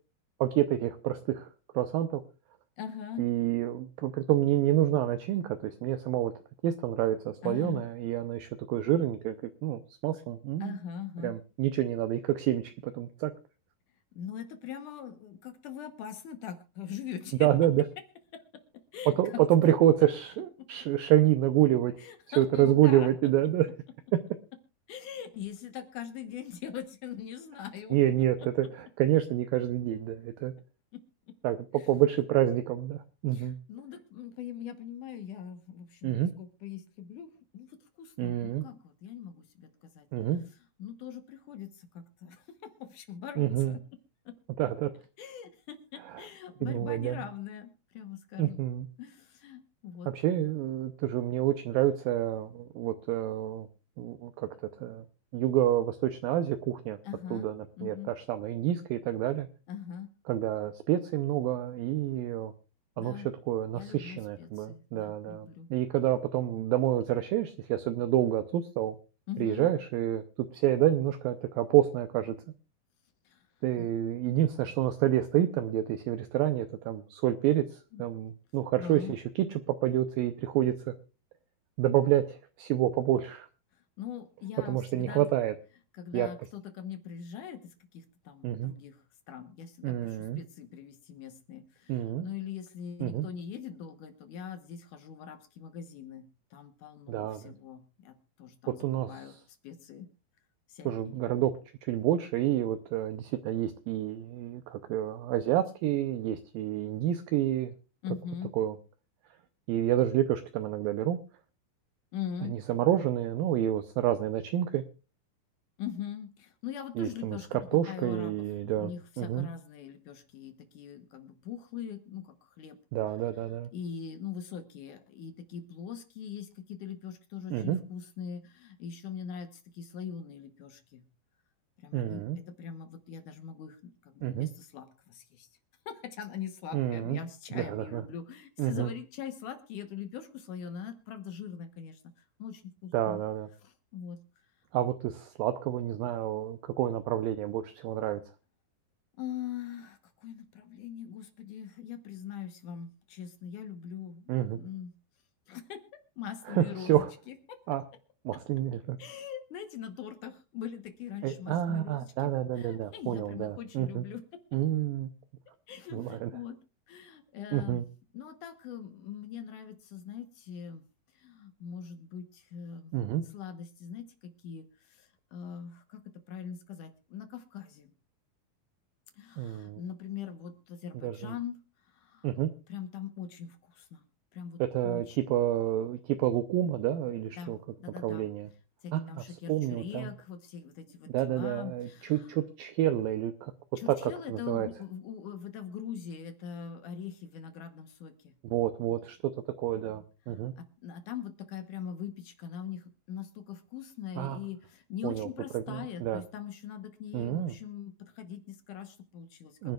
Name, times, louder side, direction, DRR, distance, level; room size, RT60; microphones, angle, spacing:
voice 1, 0.4-1.5 1.7-2.2 3.2-6.3 6.6-9.4 9.6-10.8 11.2-13.3 17.4-17.8 19.2-21.9 22.4-23.7 27.9-30.5 31.4-33.6 36.0-36.3 38.2-38.6 40.1-40.4 43.4-43.8 44.6-44.9 46.1-46.2 46.6-47.2 48.4-48.9 50.1-53.7 54.0-54.5 54.8-55.1 55.3-57.0 57.3-59.5 60.3-62.5 63.0-63.1 63.5-69.0 69.4-70.2 70.5-72.4 73.6-80.9 81.8-83.5 84.7-85.5 86.1-86.3 88.4-88.7 89.8-90.4 91.9-92.3 93.0-93.3 97.1-97.5 98.7-99.3 100.9-101.5 101.8-107.7 108.5-108.8 109.7-111.2 112.5-114.8 117.0-117.4 117.7-118.9 119.2-119.5 122.9-123.7 127.5-127.8 131.9-132.4 134.2-134.5 136.7-137.2 137.6-138.0 138.6-138.9 142.9-143.5 144.7-148.2 154.3-154.6 156.5-157.1 157.7-157.8 158.3-159.0 161.2-164.0 164.5-165.1 165.9-166.3 167.5-167.8 172.9-173.2 179.4-179.8 181.0-181.3 182.2-182.5 184.6-187.6 188.0-188.5 188.9-189.1 189.5-190.1 191.1-193.5 194.0-194.7 198.4-199.3 199.6-200.5 204.2-204.4 205.0-205.3 205.5-206.2 207.1-207.5 209.6-209.7, right 12 dB, 75° right, 9 dB, 2.2 m, -28 dB
voice 2, 2.8-3.2 7.4-7.8 10.6-11.4 14.2-17.5 18.3-18.6 18.9-19.4 20.6-20.7 22.0-23.1 24.9-28.0 28.4-28.5 30.9-31.4 31.7-31.9 33.3-40.1 40.8-43.8 44.3-44.4 45.2-48.6 49.0-50.1 57.0-57.5 57.8-58.1 59.7-60.1 63.0-63.3 63.7-65.7 69.3-69.7 73.3-73.5 73.8-73.9 77.9-78.0 78.8-79.1 84.0-85.3 85.9-96.3 96.5-99.4 99.6-100.1 100.7-101.2 108.0-108.5 112.1-112.6 115.8-117.6 117.9-122.8 123.4-131.0 131.8-135.5 135.9-142.1 142.4-143.2 143.6-144.2 149.2-154.9 155.5-155.8 156.2-157.6 159.0-162.1 162.6-164.2 165.7-166.6 166.9-167.8 168.1-170.8 171.1-172.9 173.3-177.9 179.2-181.6 181.9-182.3 182.7-184.0 184.3-185.3 187.4-188.3 188.8-192.3 193.8-198.3 200.6-209.7, left 8 dB, 70° left, 8 dB, 2.1 m, -42 dB
25.5 x 10.5 x 2.4 m, 0.33 s
omnidirectional pair, 4.6 m